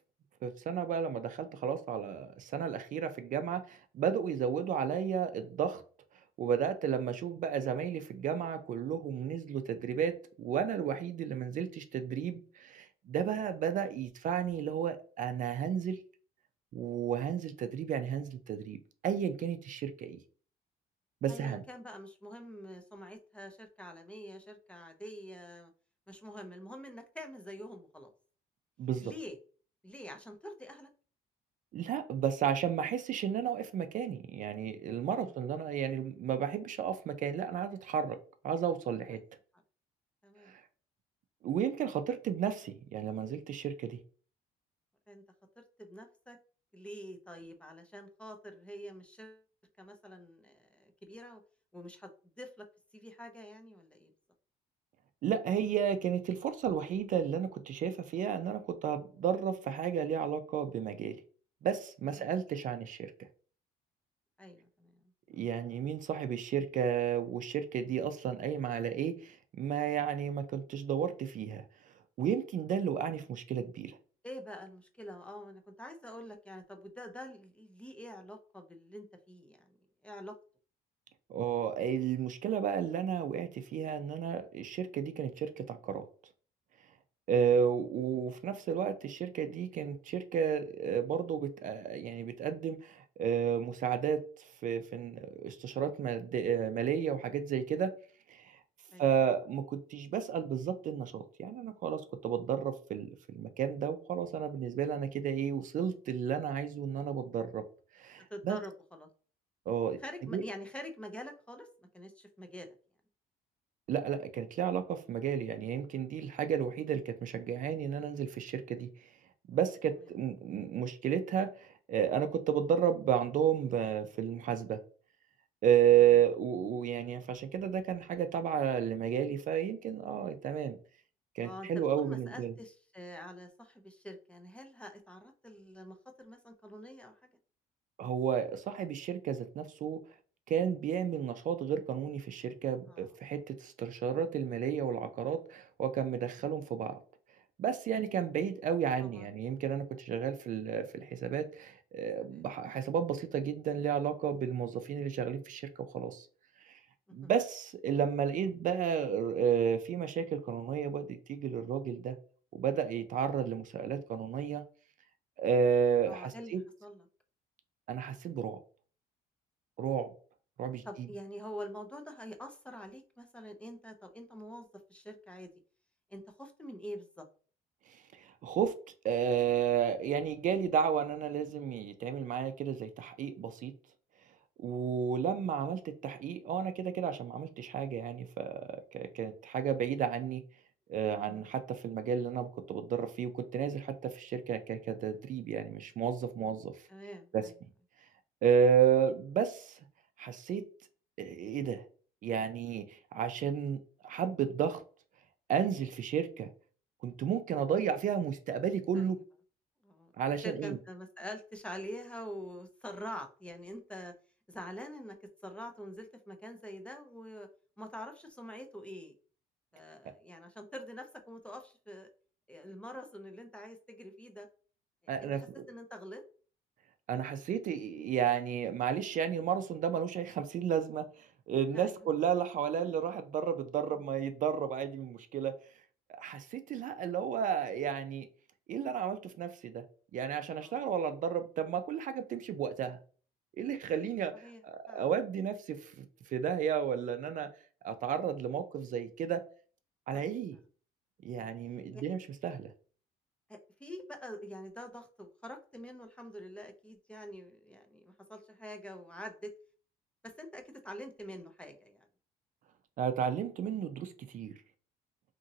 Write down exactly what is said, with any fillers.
في سَنة بقى لمّا دخلت خلاص على السَنة الأخيرة في الجامعة، بدؤوا يزوّدوا عليَّ الضغط، وبدأت لمّا أشوف بقى زمايلي في الجامعة كلّهم نزلوا تدريبات، وأنا الوحيد اللي ما نزلتش تدريب، ده بقى بدأ يدفعني اللي هو أنا هانزل، وهانزل تدريب يعني هانزل تدريب، أيًا كانت الشركة إيه، بس أيًا هانزل. كان بقى مش مهم سُمعتها شركة عالمية، شركة عادية، مش مهم، المهم إنك تعمل زيّهم وخلاص. بالضبط. ليه؟ ليه، عشان ترضي أهلك؟ لأ، بس عشان ما أحسّش إن أنا واقف في مكاني، يعني الماراثون ده أنا يعني ما باحبش أقف في مكاني، لأ أنا عايز أتحرّك، عايز أوصل عايز لحتّة. تتحرك، تمام. ويمكن خاطرت بنَفْسي، يعني لمّا نزلت الشركة دي. أنت خاطرت بنَفْسك ليه طيب، علشان خاطر هي مش شركة مثلًا آه، كبيرة ومش هتضيف لك في الCV حاجة يعني والّا إيه بالضبط؟ لأ، هي كانت الفرصة الوحيدة اللي أنا كنت شايفها فيها إن أنا كنت هاتدرّب في حاجة ليها علاقة بمجالي، بس ما إمم، سألتش عن الشركة، أيوه تمام، يعني مين صاحب الشركة والشركة دي أصلًا قايمة على إيه، ما يعني ما كنتش دوّرت فيها، ويمكن ده اللي وقعني في مشكلة كبيرة. إيه بقى المشكلة؟ آه، ما أنا كنت عايزة أقول لك يعني طب وده ده ل ليه إيه علاقة باللي أنت فيه يعني، إيه علاقته؟ آه، المشكلة بقى اللي أنا وقعت فيها إن أنا الشركة دي كانت شركة عقارات. آآ وفي نفس الوقت الشركة دي كانت شركة آآ برضه بت يعني بتقدّم آآ مساعدات في في إن استشارات ماد مالية وحاجات زي كده، أيوه، فما كنتش باسأل بالضبط إيه النشاط، يعني أنا خلاص كنت باتدرّب في ال في المكان ده وخلاص أنا بالنسبة لي أنا كده إيه، وصلت اللي أنا عايزه إن أنا باتدرّب، بس بتتدرّب وخلاص. آه خارج م اتفاجئت يعني خارج مجالك خالص، ما كانتش في مجالك يعني. لأ، لأ، كانت ليها علاقة في مجالي، يعني يمكن دي الحاجة الوحيدة اللي كانت مشجعاني إن أنا أنزل في الشركة دي، بس كانت تمام، م م مشكلتها آآ أنا كنت باتدرّب عندهم ب في المحاسبة آآ إمم، و ويعني فعشان كده ده كان حاجة تابعة لمجالي، فيمكن آه تمام، كانت آه، أنت حلوة أوي بتقول ما بالنسبة لي. سألتش آه، على صاحب الشركة، يعني هل ه اتعرّضت لمخاطر مثلًا قانونية أو حاجة؟ هو صاحب الشركة ذات نفسه كان بيعمل نشاط غير قانوني في الشركة ب في آه، حتّة استشارات المالية والعقارات، هو كان مدخّلهم في بعض، بس يعني كان بعيد أوي يا عني، خبر! يعني يمكن أنا كنت شغّال في ال في الحسابات آآ بح حسابات بسيطة جدًا ليها علاقة بالموظفين اللي شغالين في الشركة وخلاص. اهم، بس لمّا لقيت بقى آآ في مشاكل قانونية بدأت تيجي للراجل ده، وبدأ يتعرّض لمساءلات قانونية، آآ آه، إيه اللي حسيت حصل لك؟ أنا حسيت برعب. رعب، رعب طب شديد. يعني هو الموضوع ده هيأثّر عليك مثلًا أنت طب أنت موظّف في الشركة عادي، أنت خُفت من إيه بالضبط؟ خُفت آآ يعني جالي دعوة إن أنا لازم يتعمل معايا كده زي تحقيق بسيط، ولمّا عملت التحقيق هو أنا كده، كده عشان ما عملتش حاجة يعني ف ك كانت حاجة بعيدة عني آآ عن إمم، حتى في المجال اللي أنا كنت باتدرّب فيه، وكنت نازل حتى في الشركة ك كتدريب يعني مش موظف، موظف تمام، أيوه، رسمي. أيوه، آآ بس حسّيت آآ إيه ده! يعني عشان حبّة ضغط أنزل في شركة كنت ممكن أضيّع فيها مستقبلي كُلّه أيوه، آه، علشان شركة أنت إيه؟ ما سألتش عليها واتسرّعت، يعني أنت زعلان إنّك اتسرّعت ونزلت في مكان زي ده و وما تعرفش سُمعته إيه، فيعني عشان ترضي نَفْسك وما تُقفش في الماراثون اللي أنت عايز تجري فيه ده، أ أنت أنا ف حسّيت إن أنت غلطت؟ أنا حسّيت يعني معلش يعني الماراثون ده ما لوش أي خمسين لازمة، الناس أيوه، كُلّها اللي حواليّا اللي راح اتدرّب، اتدرّب، ما يتدرّب عادي إيه المشكلة؟ حسّيت لأ، اللي هو يعني إيه اللي أنا عملته في نَفْسي ده؟ يعني عشان أشتغل آه، والّا أتدرّب؟ طَب ما كل حاجة بتمشي بوقتها. إيه اللي يخلّيني أ صحيح فعلًا، أودّي نَفْسي في في داهية والّا إن أنا أتعرّض لموقف زي كده على صح إيه؟ فعلًا. يعني م ي الدنيا مش مستاهلة. أ في بقى يعني ده ضغط وخرجت منّه الحمد لله أكيد يعني يعني ما حصلش حاجة وعدِّت، بس أنت أكيد اتعلّمت منّه حاجة يعني. أنا اتعلّمت منّه دروس كتير.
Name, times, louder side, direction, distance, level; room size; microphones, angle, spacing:
voice 1, 0.4-5.8 6.4-16.0 16.7-20.2 21.2-21.6 28.8-29.1 31.7-38.2 38.4-39.2 40.5-40.6 41.4-44.0 55.2-61.2 61.6-63.1 65.3-71.6 72.2-74.0 81.3-86.1 87.3-97.9 98.3-98.6 99.0-103.1 103.4-107.7 107.9-108.6 109.7-110.0 110.3-110.4 113.9-119.1 119.5-124.8 125.6-130.8 131.4-132.5 138.0-140.0 140.5-147.0 147.6-156.3 156.6-156.8 157.1-162.2 162.5-164.6 165.4-166.6 167.9-168.6 169.8-170.1 170.6-171.1 177.9-178.7 179.0-183.7 184.6-190.4 190.9-196.8 197.3-197.5 198.4-199.8 200.2-200.6 201.2-201.8 202.2-204.8 205.5-206.5 207.0-209.2 210.2-210.8 225.1-225.7 227.1-235.5 236.1-238.3 238.7-239.8 240.1-243.0 243.6-247.5 247.8-249.4 250.1-250.6 251.2-252.7 263.0-264.5, right 8 dB, 50° right, 0.4 m, -32 dB
voice 2, 21.3-25.7 26.1-28.1 29.0-29.4 29.8-30.9 35.2-35.3 40.2-40.5 45.1-45.2 45.6-46.4 46.7-49.4 49.8-51.4 51.7-52.1 52.4-52.6 52.9-54.1 62.0-62.3 64.4-64.9 65.3-65.8 74.2-79.6 80.0-80.3 98.9-99.1 108.3-109.1 110.0-111.7 111.9-112.7 116.9-117.0 131.4-137.3 142.9-143.0 149.0-149.3 152.3-152.4 157.1-157.3 166.1-167.0 170.8-175.5 176.1-177.3 185.3-185.4 191.2-191.5 196.9-197.5 208.9-209.1 209.8-210.1 210.4-214.1 214.5-215.2 215.4-217.5 217.8-219.1 219.7-222.1 222.5-224.5 225.2-226.2 231.7-232.1 233.9-234.0 240.5-240.8 243.9-244.1 244.4-244.6 244.9-245.1 250.1-250.2 251.4-251.5 251.9-252.0 253.5-259.5 260.2-262.1, equal, 5° left, 0.5 m, -46 dB
2.9 x 2.5 x 2.7 m
cardioid pair, 110°, 17 cm